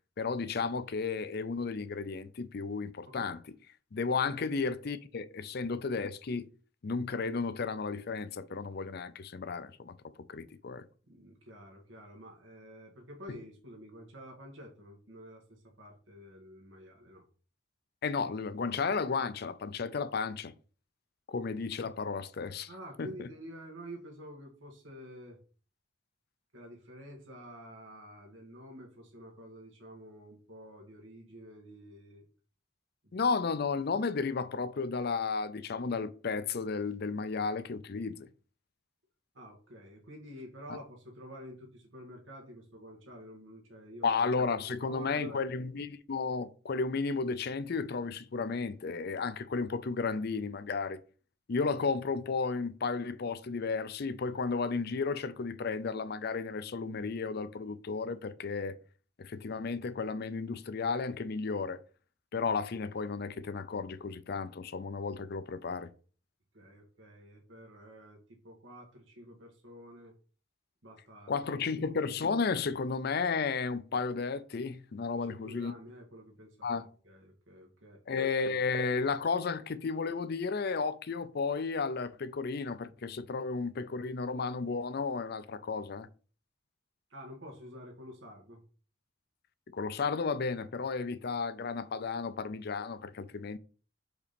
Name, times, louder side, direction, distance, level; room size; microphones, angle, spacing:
voice 1, 0.2-3.4 3.9-6.5 6.8-10.9 13.3-13.4 18.0-20.5 21.3-22.7 23.0-23.3 33.1-38.3 40.7-40.8 44.0-51.0 51.5-58.8 59.2-61.8 62.3-65.9 71.3-75.7 76.6-76.9 78.1-86.1 89.7-93.6, left 4 dB, 55° left, 0.5 m, -33 dB
voice 2, 11.0-17.2 22.7-25.4 26.5-32.2 33.0-33.2 39.3-44.2 44.6-45.5 66.5-70.1 70.8-71.7 75.1-78.0 87.1-88.6, equal, 80° right, 1.7 m, -49 dB
5.0 x 4.1 x 5.1 m
head